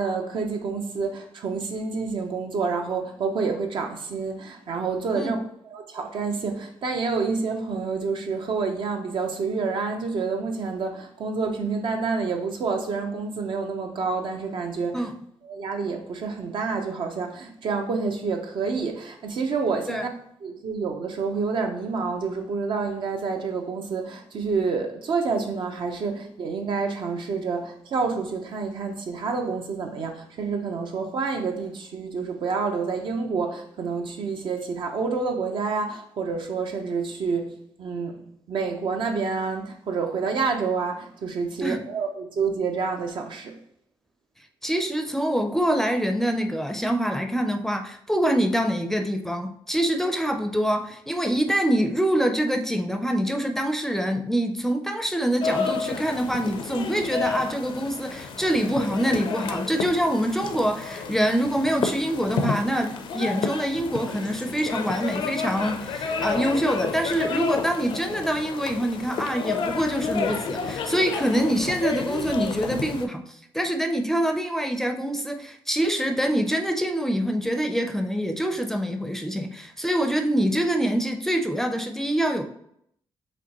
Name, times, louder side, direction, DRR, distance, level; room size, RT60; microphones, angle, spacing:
voice 1, 0.0-5.4 5.7-15.1 15.4-20.1 20.4-37.5 37.8-38.2 38.5-43.5, right 4 dB, 70° right, 4 dB, 0.8 m, -28 dB
voice 2, 44.6-73.2 73.5-82.4, equal, 5° left, 4 dB, 0.5 m, -25 dB
sound 1, 55.4-73.1, left 5 dB, 70° left, 0.6 m, -31 dB
5.1 x 3.2 x 2.9 m, 0.72 s
cardioid pair, 105°, 9 cm